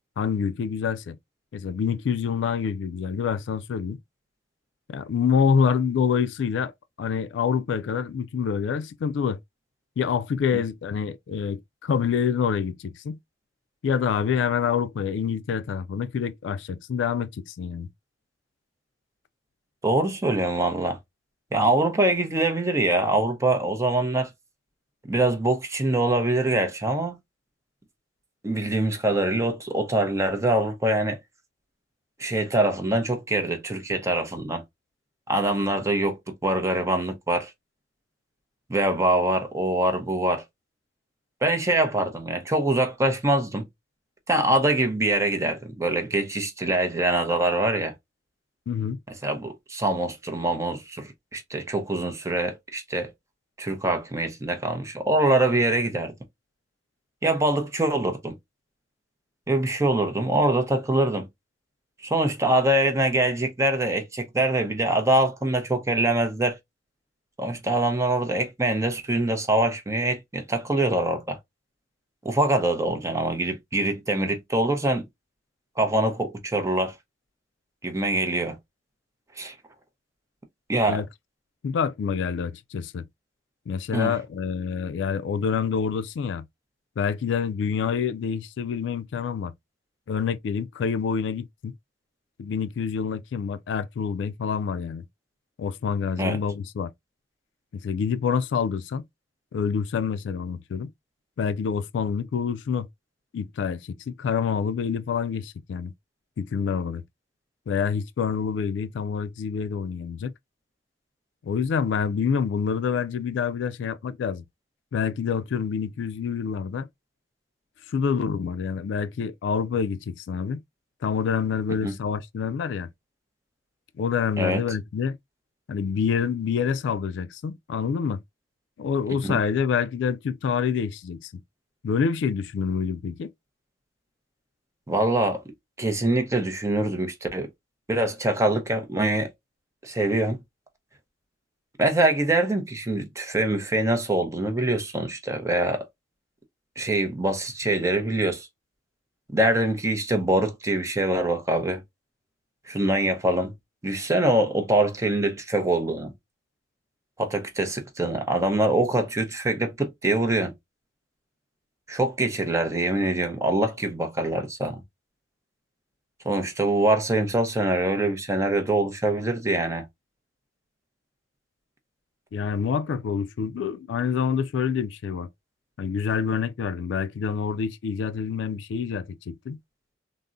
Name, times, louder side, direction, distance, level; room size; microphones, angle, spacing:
voice 1, 0.2-1.2 1.5-4.0 4.9-6.7 7.0-9.4 10.0-13.2 13.8-17.9 48.7-49.0 80.9-81.0 81.6-83.1 83.7-86.4 87.0-89.5 90.1-91.7 92.4-95.0 95.6-96.9 97.7-99.0 99.5-100.9 101.4-102.9 103.3-105.9 106.4-107.0 107.7-110.3 111.4-114.4 114.9-116.9 117.9-120.6 121.0-122.9 124.0-125.2 125.7-128.2 128.8-131.3 131.8-133.3 172.3-175.3 175.8-179.6, left 6 dB, 80° left, 0.3 m, -27 dB
voice 2, 19.8-21.0 21.5-24.3 25.1-27.2 28.4-31.2 32.2-34.6 35.3-37.5 38.7-40.4 41.4-43.7 44.3-47.9 49.2-53.1 53.6-56.1 57.2-58.3 59.5-61.3 62.0-66.6 67.4-71.4 72.2-75.0 75.8-76.9 77.8-78.6 79.4-79.5 80.7-81.0 83.9-84.1 96.2-96.4 121.8-121.9 124.4-124.6 129.2-129.4 134.9-135.4 135.8-137.5 137.9-139.3 139.8-140.4 141.8-145.9 146.8-148.5 149.3-151.8 152.7-153.5 153.8-156.1 157.2-160.5 161.9-164.8 166.2-169.9, right 1 dB, 15° right, 0.6 m, -24 dB
3.6 x 2.0 x 2.4 m
head